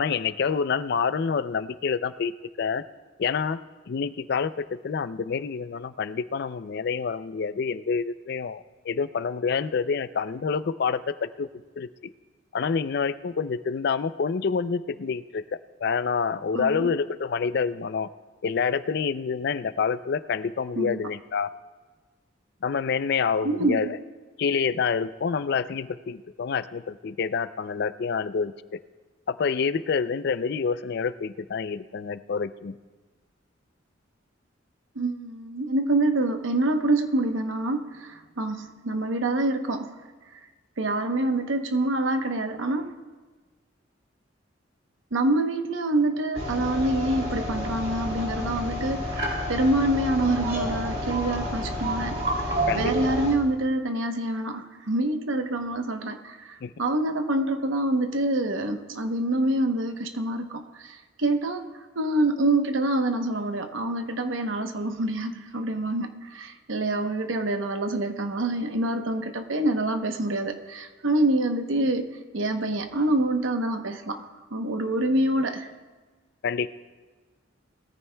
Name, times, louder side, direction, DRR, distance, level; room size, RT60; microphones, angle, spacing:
voice 1, 0.0-2.3 2.6-2.8 3.2-3.6 3.9-4.5 4.8-11.5 11.8-11.9 12.5-15.4 15.8-18.1 18.4-21.5 22.6-24.0 24.4-28.5 29.3-32.8 52.7-53.1 56.6-56.7 76.4-76.7, left 5 dB, 55° left, 14 dB, 0.4 m, -27 dB
voice 2, 16.5-16.9 20.8-21.0 23.4-23.9 35.0-39.9 40.8-42.9 45.1-52.5 52.8-61.7 62.0-72.0 72.3-75.7, right 1 dB, 85° right, 7 dB, 0.9 m, -26 dB
sound 1, 46.3-53.4, equal, 55° right, 2.1 m, -29 dB
20.0 x 14.0 x 2.2 m, 1.3 s
head